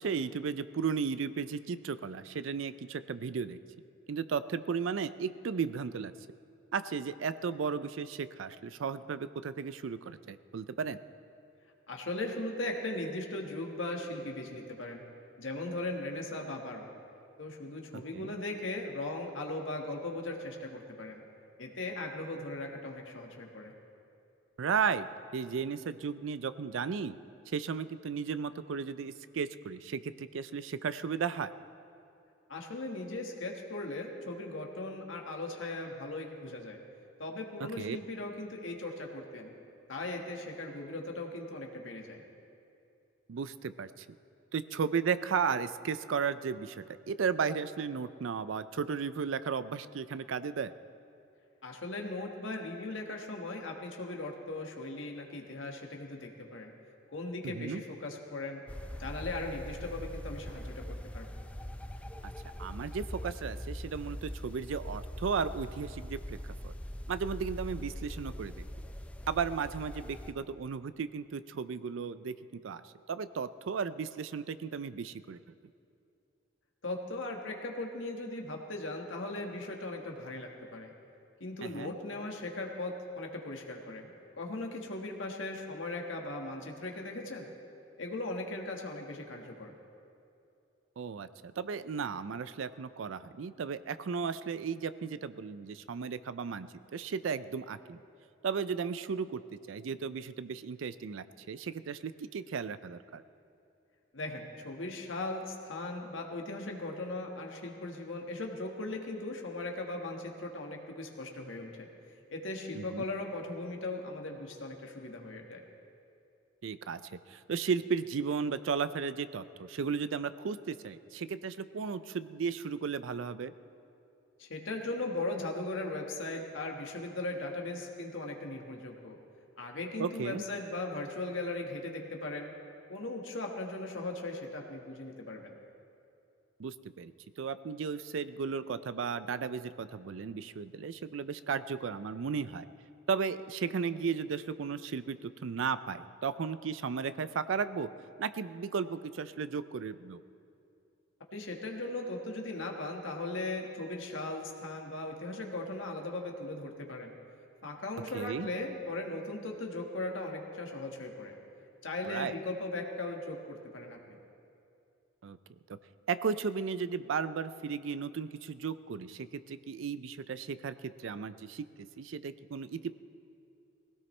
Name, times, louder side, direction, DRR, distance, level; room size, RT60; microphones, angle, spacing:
voice 1, 0.0-3.6 4.1-6.1 6.7-11.0 17.9-18.4 24.6-25.1 25.3-27.2 27.5-31.5 37.8-38.0 43.3-44.1 44.5-50.7 57.4-57.8 62.2-62.3 62.6-66.4 66.6-66.7 67.1-68.6 69.3-72.8 73.1-75.4 81.6-81.9 91.0-98.0 98.4-99.4 99.7-103.2 112.7-113.0 116.6-123.5 130.0-130.4 136.6-142.7 143.1-147.9 148.2-150.2 158.1-158.5 162.1-162.3 165.2-165.4 165.7-165.8 166.1-171.7 172.0-172.9, right 6 dB, 90° right, 14 dB, 0.4 m, -35 dB
voice 2, 11.9-15.0 15.4-16.8 17.4-21.2 21.6-23.7 32.5-36.8 37.2-39.5 39.9-42.2 51.6-56.7 57.1-58.6 59.0-61.3 76.8-80.9 81.4-84.1 84.4-87.5 88.0-89.7 104.1-111.9 112.3-115.6 124.4-129.2 129.6-132.5 132.9-135.5 151.3-157.1 157.6-161.3 161.8-164.2, left 2 dB, 80° left, 1 dB, 1.6 m, -38 dB
sound 1, 58.7-70.3, equal, 5° left, 0.5 m, -42 dB
19.5 x 17.0 x 3.3 m, 2.6 s
head